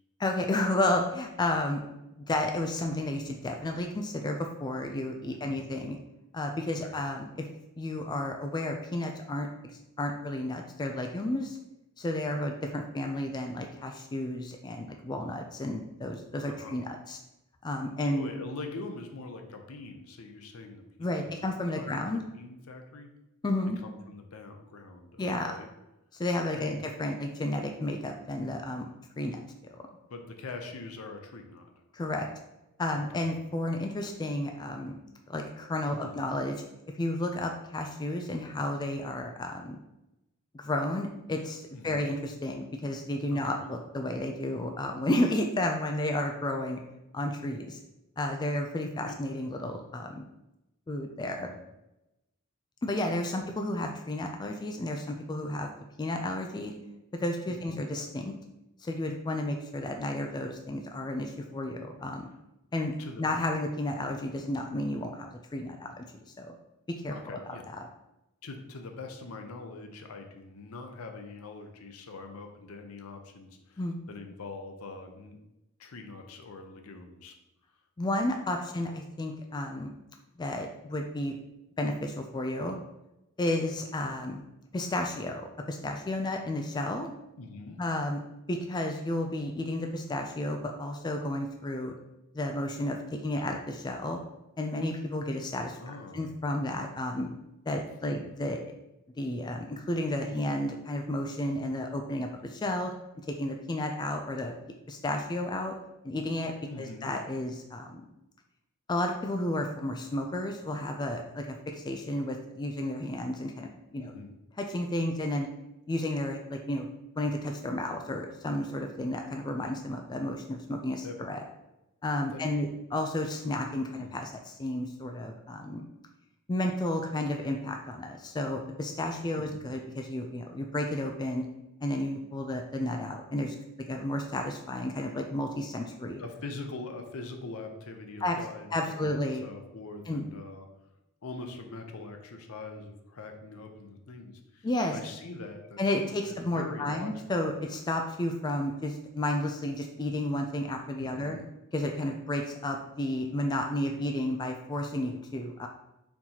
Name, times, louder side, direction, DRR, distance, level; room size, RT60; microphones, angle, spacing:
voice 1, 0.2-1.8 2.1-6.0 6.3-7.3 7.8-11.6 12.0-17.2 17.6-18.3 21.0-22.2 23.4-23.8 25.2-25.5 26.1-28.9 29.2-29.4 29.7-29.8 31.9-32.3 32.8-34.9 35.3-36.6 36.9-39.8 40.5-46.8 47.1-47.8 48.2-50.2 50.9-51.5 52.8-55.7 56.0-56.7 57.2-58.3 58.8-62.3 62.7-66.0 66.4-66.6 67.0-67.1 73.8-74.0 78.0-79.9 80.4-81.4 81.8-82.8 83.4-84.4 84.7-87.1 87.8-88.2 88.5-91.9 92.3-94.2 94.6-97.3 97.7-98.6 99.2-102.9 103.3-104.5 104.9-105.7 106.0-108.0 108.9-114.0 114.6-115.5 115.9-116.9 117.2-121.4 122.0-125.9 126.5-131.4 131.8-133.6 133.9-136.2 138.2-138.4 138.7-139.4 140.1-140.2 144.6-145.0 145.8-151.4 151.7-155.7, left 1 dB, 20° left, 3 dB, 0.3 m, -32 dB
voice 2, 5.2-5.7 6.7-6.9 16.5-16.8 18.0-21.3 21.7-23.1 23.8-25.7 26.5-26.8 30.1-31.7 32.9-33.3 35.9-36.2 41.7-42.1 43.3-43.7 51.2-51.6 57.5-57.8 63.0-63.3 67.1-67.7 68.4-75.4 75.8-77.3 78.7-79.0 87.4-87.8 95.8-96.3 98.0-98.3 106.7-107.1 114.0-114.4 121.0-121.5 122.3-122.8 123.9-124.2 129.3-129.7 136.2-140.7 141.2-147.5 151.0-151.5, left 3 dB, 75° left, 5 dB, 0.6 m, -43 dB
4.5 x 3.9 x 2.8 m, 0.92 s
head